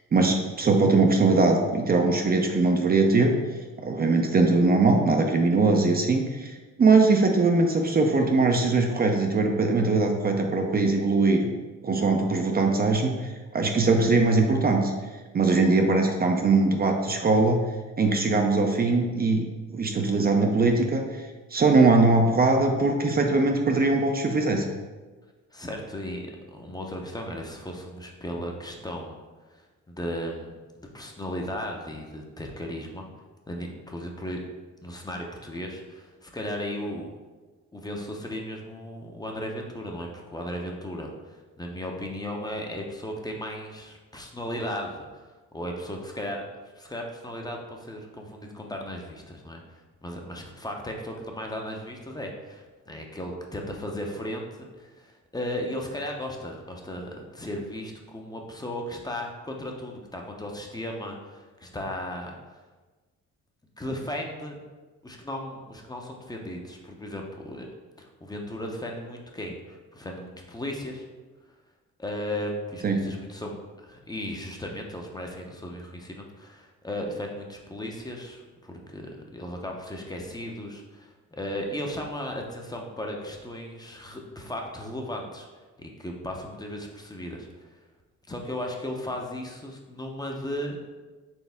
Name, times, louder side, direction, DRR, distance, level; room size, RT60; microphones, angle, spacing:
voice 1, 0.1-3.3 3.8-6.5 6.8-11.5 11.8-14.9 15.3-17.6 18.0-21.0 21.5-24.7 72.8-73.0, right 3 dB, 30° right, 3 dB, 0.5 m, -21 dB
voice 2, 25.5-26.2 26.5-29.2 29.5-33.1 33.5-34.4 34.8-37.1 37.7-45.2 45.5-46.4 46.8-62.3 63.8-64.6 65.0-67.7 68.0-71.1 72.0-85.5 85.8-87.5 88.3-90.8, left 1 dB, 15° left, 1 dB, 0.6 m, -36 dB
4.4 x 3.4 x 3.4 m, 1.3 s
cardioid pair, 90°, 30 cm